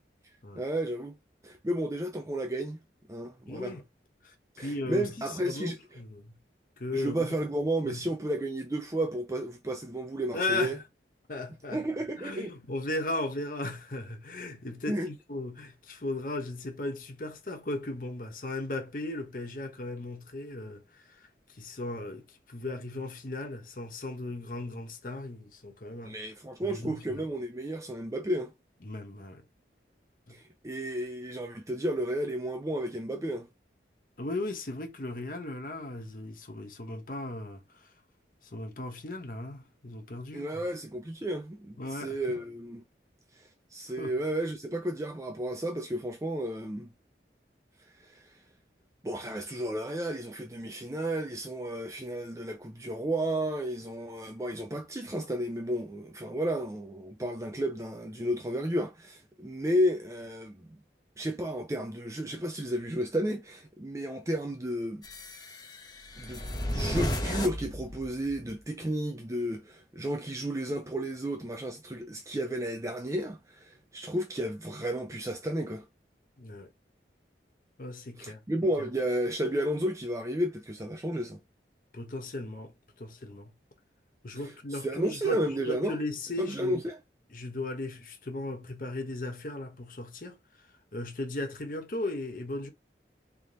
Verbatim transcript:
Ouais. Ouais, j'avoue. Mais bon, déjà, tant qu'on la gagne, hein, Oui, voilà. oui. Puis, heu, Même aussi, c'est après, si souvent je que je veux que pas faire le gourmand, mais si on peut la gagner deux fois pour pas vous passer devant vous les Marseillais. on verra, on verra. Et peut-être qu'il faut, qu'il faudra, je ne sais pas, une superstar. Quoique, bon, bah, sans Mbappé, le P S G a quand même montré euh, qu'ils sont, euh, qu'ils pouvaient arriver en finale sans, sans de grandes, grandes stars. Ils sont quand même Mais franchement, je arrivés en trouve que finale. même on est meilleur sans Mbappé, hein. Même, ouais. Et j'ai envie de te dire, le Real est moins bon avec Mbappé, hein. Oui, oui, c'est vrai que le Real, là, ils, ils sont, ils sont même pas, euh, ils sont même pas en finale, là, hein. Ils ont perdu. Ouais, ouais, c'est compliqué, hein. C'est, Ouais. euh, c'est, ouais, ouais, je sais pas quoi te dire par rapport à ça, parce que franchement, euh, bon, ça reste toujours le Real. Ils ont fait demi-finale, ils sont euh, finale de la Coupe du Roi, ils ont, euh, bon, ils ont pas de titre hein, cette année, mais bon, euh, enfin voilà, on, on parle d'un club d'un- d'une autre envergure. Mais euh, je sais pas en termes de jeu, je sais pas si tu les as vus jouer cette année, mais en termes de de jeu pur qui est proposé, de technique, de gens qui jouent les uns pour les autres, machin, ce truc, ce qu'il y avait l'année dernière, je trouve qu'il y a vraiment plus ça cette année, quoi. Ouais. Ouais, c'est clair, Mais c'est bon, clair. il y a Xabi Alonso qui va arriver, peut-être que ça va changer ça. Potentiellement, potentiellement. Je vois que C'est maintenant, je annoncé dois, hein, même je dois déjà, te non? C'est pas laisser. déjà Je, annoncé? je dois aller justement préparer des affaires là pour sortir. Euh, je te dis à très bientôt et, et bonne journée.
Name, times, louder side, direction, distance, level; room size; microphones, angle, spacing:
voice 1, 0.6-1.2 1.4-2.8 3.1-3.8 4.5-5.8 6.9-10.8 11.7-12.5 14.9-15.1 26.0-28.5 30.3-33.5 40.3-42.8 43.3-46.9 48.0-48.3 49.0-60.8 61.2-65.0 66.2-66.4 66.7-75.9 78.2-81.4 84.7-86.0 86.4-87.0, right 1 dB, 15° right, 0.4 m, -32 dB
voice 2, 3.5-3.8 4.2-5.1 5.4-6.4 6.8-7.3 7.8-8.0 10.3-10.7 11.3-11.8 12.2-26.2 26.6-27.3 28.8-29.4 30.3-30.4 34.2-37.9 38.5-40.6 41.8-42.2 44.0-44.2 76.4-76.7 77.8-78.4 81.9-83.5 84.2-86.8 87.3-90.4 90.9-92.7, left 2 dB, 50° left, 0.9 m, -37 dB
sound 1, 65.0-68.5, equal, 20° left, 0.8 m, -34 dB
3.5 x 2.9 x 3.8 m
head